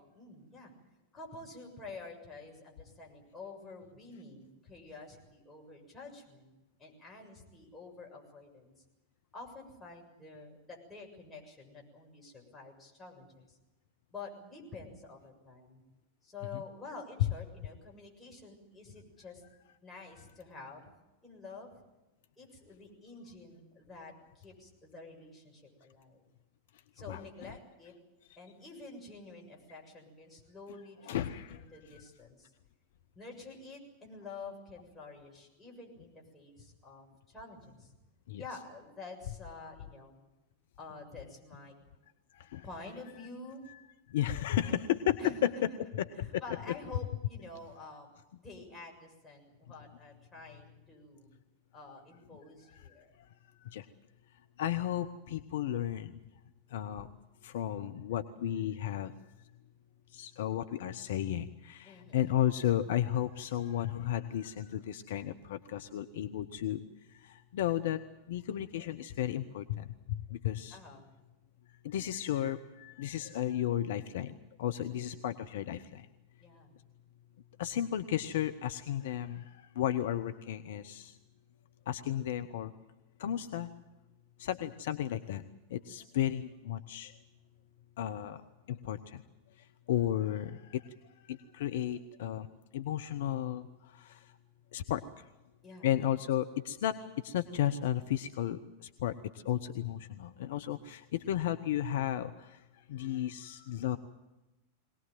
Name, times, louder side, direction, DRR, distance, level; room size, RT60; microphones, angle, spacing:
voice 1, 0.1-0.7 1.1-6.5 6.8-8.7 9.3-13.6 14.1-15.8 16.2-19.4 19.8-20.9 21.2-21.8 22.4-26.2 26.9-27.9 28.4-32.5 33.2-37.9 38.4-40.2 40.8-41.7 42.6-43.7 44.6-44.8 45.2-51.3 51.7-53.2 61.8-62.4 70.7-71.1 74.8-75.1 76.4-76.8 95.6-95.9, left 3 dB, 10° left, -1 dB, 6.9 m, -49 dB
voice 2, 31.1-31.6 38.3-38.4 42.3-42.7 43.7-43.8 44.1-45.5 46.2-46.3 52.7-52.9 53.6-53.9 54.6-56.2 56.7-57.1 57.4-59.1 60.1-66.8 67.1-68.0 68.3-70.8 71.8-76.1 77.6-81.2 81.9-82.7 83.2-83.7 84.4-85.4 85.7-87.1 88.0-88.4 88.7-89.2 89.6-90.9 91.3-92.5 92.7-94.3 94.7-95.3 95.8-97.0 97.2-99.2 99.4-102.6 102.9-104.0, left 11 dB, 55° left, 10 dB, 0.8 m, -34 dB
22.0 x 19.0 x 9.2 m, 1.0 s
figure-of-eight pair, 90°, 0 cm